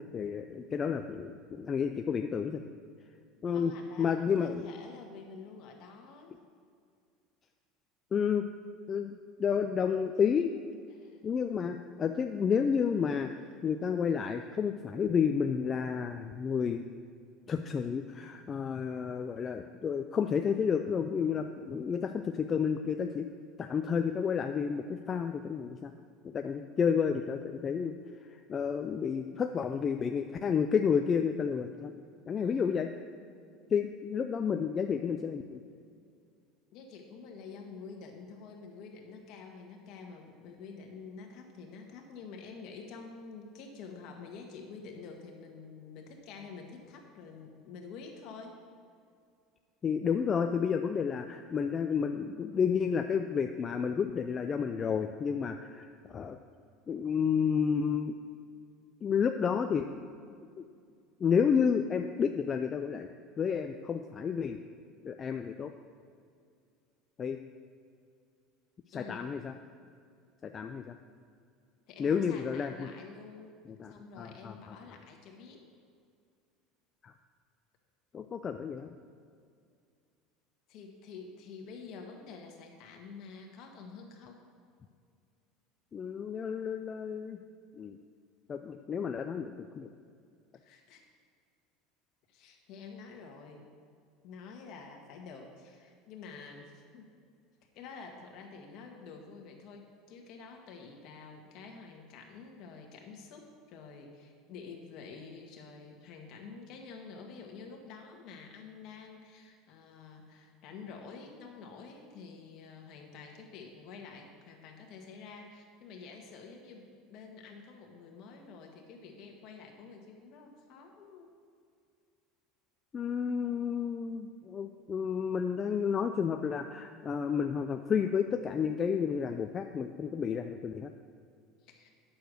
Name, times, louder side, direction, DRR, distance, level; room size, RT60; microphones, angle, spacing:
voice 1, 0.1-2.6 3.4-3.7 4.0-4.6 8.1-8.5 8.9-10.6 11.2-13.3 13.6-16.9 17.5-23.3 23.6-25.9 26.2-27.9 28.3-31.9 32.3-32.9 33.7-35.6 49.8-56.4 56.9-58.1 59.0-59.9 60.6-60.7 61.2-63.1 63.4-64.6 65.0-65.7 67.2-67.4 68.9-69.5 70.4-71.0 72.0-72.9 73.8-74.8 77.0-77.1 78.1-78.9 85.9-87.4 87.8-88.0 88.5-89.9 122.9-130.9, left 6 dB, 30° left, 6 dB, 0.4 m, -31 dB
voice 2, 3.5-6.4 10.9-11.2 32.4-32.7 36.7-48.6 68.9-69.3 71.9-73.6 73.9-75.6 80.7-84.5 90.5-91.0 92.3-93.7 94.2-97.1 97.7-121.3 131.6-131.9, left 5 dB, 55° left, 2 dB, 1.7 m, -48 dB
9.2 x 6.8 x 6.3 m, 2.3 s
supercardioid pair, 130°, 0 cm